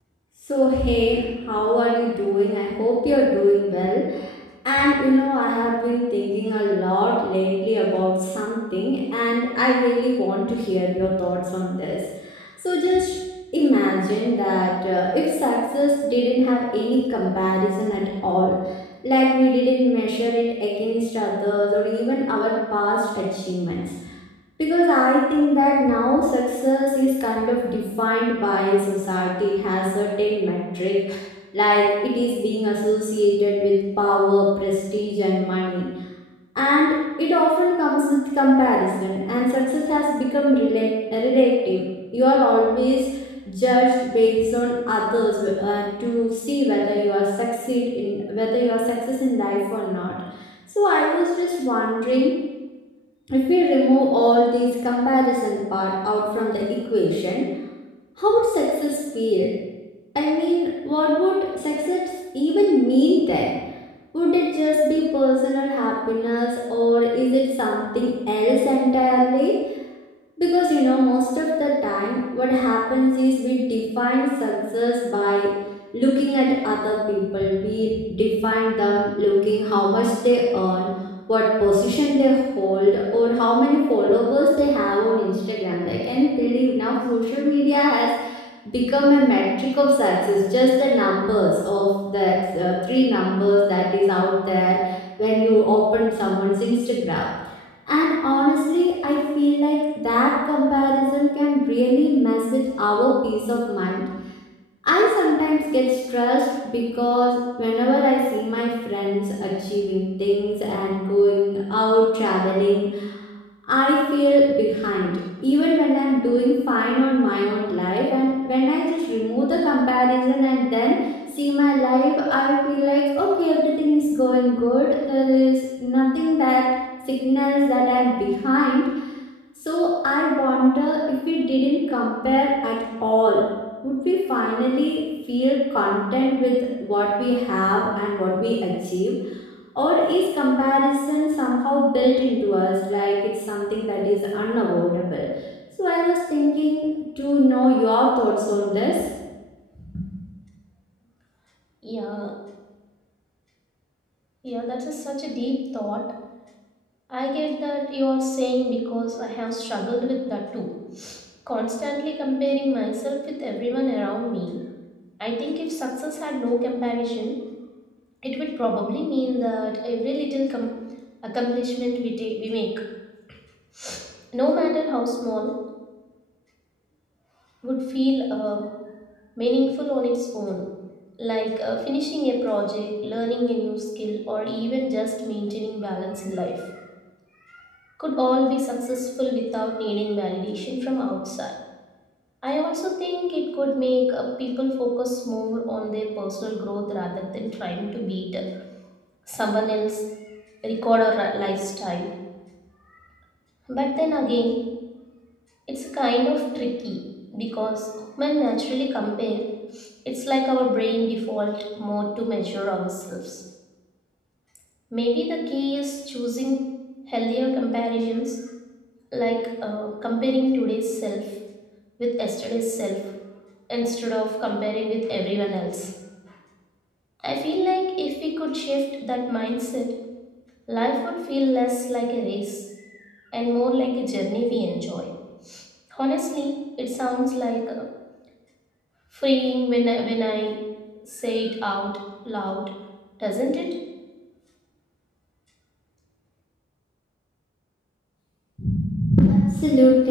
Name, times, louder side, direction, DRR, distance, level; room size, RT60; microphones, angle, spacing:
voice 1, 0.5-4.4 4.6-13.2 13.5-24.1 24.6-31.2 31.5-36.1 36.6-41.8 42.1-50.5 50.8-52.3 53.3-57.5 58.2-59.5 60.1-62.0 62.3-63.5 64.1-69.8 70.4-75.5 75.9-80.9 81.3-88.4 88.7-97.3 97.9-104.0 104.8-113.3 113.6-115.1 115.4-126.7 127.1-129.2 129.7-133.5 133.8-135.0 135.3-139.4 139.8-145.3 145.8-146.9 147.2-149.0 149.9-150.1 248.6-250.1, left 1 dB, 30° left, -1 dB, 3.8 m, -20 dB
voice 2, 151.8-152.3 154.4-156.1 157.1-160.7 161.0-161.2 161.5-164.6 165.2-167.4 168.2-170.7 171.2-172.7 173.8-174.0 174.3-175.5 177.6-178.7 179.4-180.6 181.2-186.8 187.5-187.6 188.0-191.5 192.4-198.5 199.3-200.0 200.6-202.1 203.7-204.5 205.7-207.0 207.3-209.4 209.7-213.4 214.9-216.6 217.1-218.4 219.1-221.3 222.0-223.0 223.7-225.9 226.3-226.4 227.2-229.9 230.7-232.6 233.3-235.1 235.5-235.6 235.9-237.9 239.1-240.6 241.1-241.9 242.2-242.6 243.2-243.7, equal, ahead, -2 dB, 6.1 m, -25 dB
21.0 x 21.0 x 6.2 m, 1.2 s
head